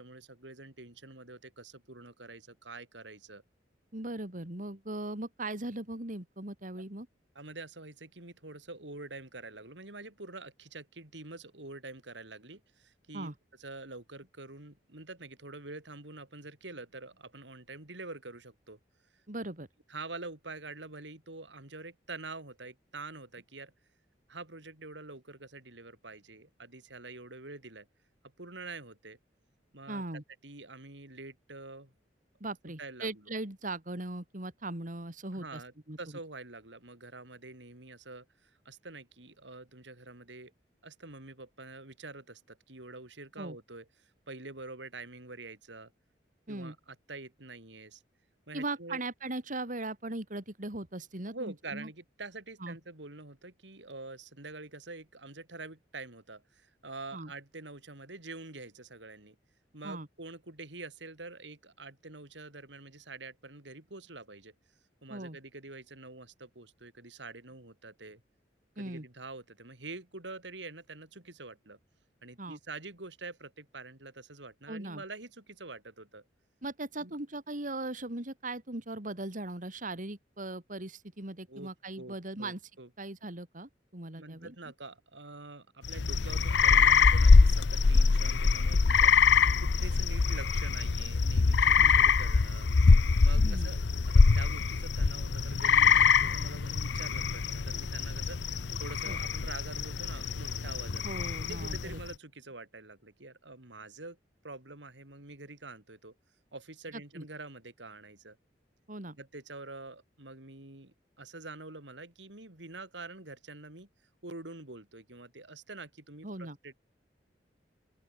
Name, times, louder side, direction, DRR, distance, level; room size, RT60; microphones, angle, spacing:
voice 1, 0.0-3.4 7.3-13.3 13.6-18.8 19.9-23.7 24.3-27.9 28.4-29.2 29.7-30.0 30.4-31.9 32.8-33.2 35.3-40.5 40.8-45.9 46.5-48.0 48.5-49.0 51.3-59.4 59.7-64.5 65.0-68.2 68.8-71.8 72.2-76.2 77.0-77.2 81.5-81.7 82.0-82.9 84.1-89.1 89.6-92.7 93.2-93.8 94.1-101.0 101.5-104.2 104.4-106.1 106.5-108.4 109.2-113.9 114.2-116.7, right 3 dB, 80° right, 4.3 m, -46 dB
voice 2, 3.9-7.1 13.1-13.3 19.3-19.7 29.9-30.2 32.4-35.6 35.9-36.0 43.4-43.6 46.5-46.7 48.5-51.9 52.6-52.8 57.1-57.3 59.8-60.1 65.1-65.4 68.8-69.0 72.4-72.6 74.7-75.0 76.6-82.6 83.0-84.5 91.7-91.9 93.5-93.7 99.1-99.2 101.0-102.0 106.9-107.2 108.9-109.2 116.2-116.6, right 2 dB, 45° right, 3.1 m, -39 dB
sound 1, 85.8-102.1, left 5 dB, 70° left, 0.6 m, -24 dB
open air
head